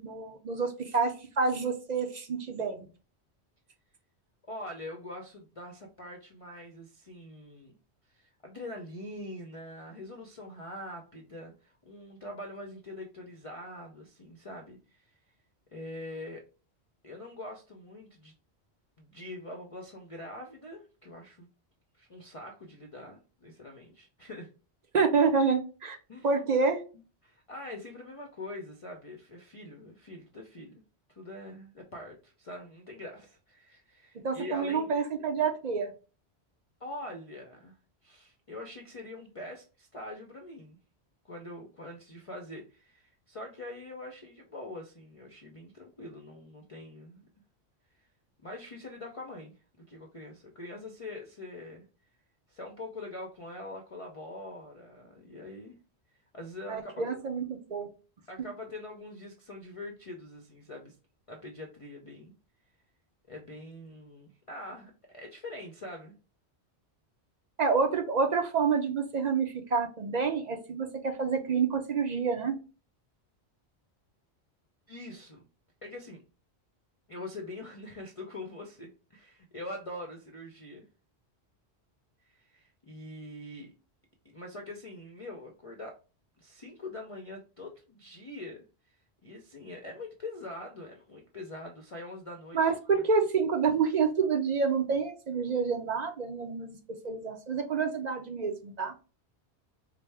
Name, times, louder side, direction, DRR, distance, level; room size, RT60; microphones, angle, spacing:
voice 1, 0.0-2.9 24.9-26.0 26.2-26.8 34.2-35.9 56.7-57.9 58.4-58.5 67.6-72.6 92.5-96.8 97.0-98.9, right 5 dB, 50° right, 4 dB, 0.5 m, -28 dB
voice 2, 4.5-7.7 8.1-15.2 15.7-16.4 17.0-18.3 19.0-21.5 21.9-24.5 26.1-26.3 27.2-30.7 31.1-34.9 36.8-37.8 38.0-40.8 41.2-47.2 48.4-49.5 49.9-51.8 52.5-55.8 56.3-57.0 58.3-61.0 61.3-62.3 63.3-66.2 74.9-75.4 75.8-76.2 77.1-80.8 82.2-83.7 84.2-86.0 86.4-88.6 89.2-92.7, left 1 dB, 45° left, 1 dB, 0.5 m, -44 dB
4.2 x 2.0 x 3.3 m, 0.34 s
omnidirectional pair, 1.1 m